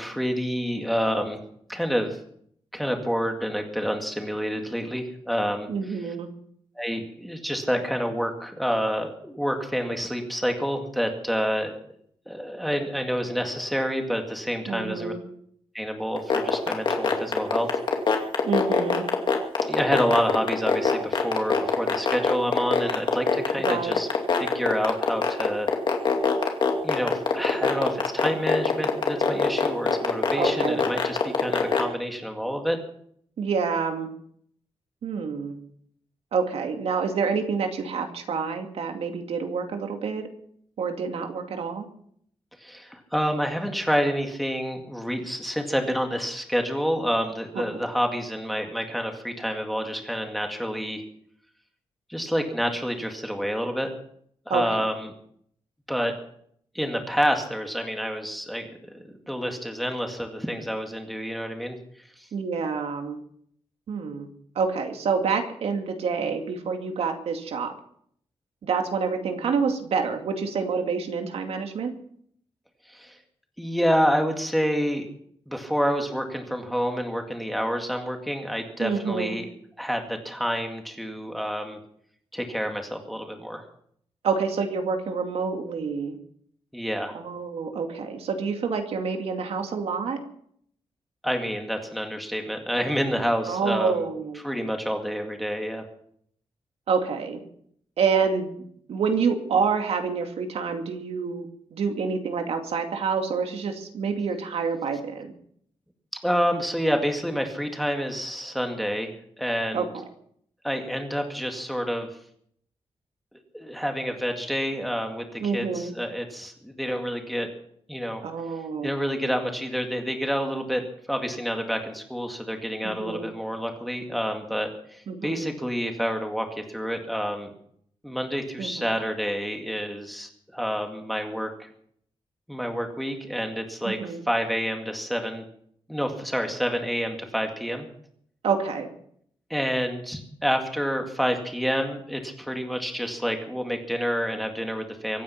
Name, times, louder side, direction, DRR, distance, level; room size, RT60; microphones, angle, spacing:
voice 1, 0.0-1.4 1.7-2.2 2.7-6.1 6.8-11.7 12.3-15.1 15.7-17.7 19.6-24.1 24.4-25.7 26.8-32.8 42.6-51.0 52.1-53.9 54.5-55.1 55.9-56.1 56.7-62.3 72.9-73.2 73.6-75.1 75.5-79.5 79.8-81.8 82.3-83.6 86.7-87.1 91.2-94.1 94.4-95.8 106.2-109.9 110.6-112.1 113.5-117.5 117.9-118.2 118.8-120.8 121.1-127.5 128.0-131.5 132.5-135.4 135.9-137.9 139.5-145.2, equal, ahead, 3 dB, 2.1 m, -28 dB
voice 2, 5.7-6.3 14.7-15.2 18.4-19.1 23.6-23.9 30.4-30.8 33.4-34.1 35.0-35.6 36.3-40.3 40.8-41.9 47.6-47.8 54.5-54.8 62.3-63.2 63.9-64.3 64.6-67.7 68.6-72.0 78.8-79.4 84.2-86.2 87.1-90.2 93.5-94.4 96.9-97.4 98.0-98.6 98.9-105.3 109.7-109.9 115.4-115.9 118.2-118.9 122.8-123.3 125.1-125.5 128.6-128.9 133.8-134.2 138.4-138.9, right 5 dB, 85° right, 5 dB, 2.3 m, -27 dB
sound 1, 16.2-31.8, left 5 dB, 50° left, 2.4 m, -21 dB
24.0 x 9.4 x 5.9 m, 0.65 s
wide cardioid pair, 180°, 10 cm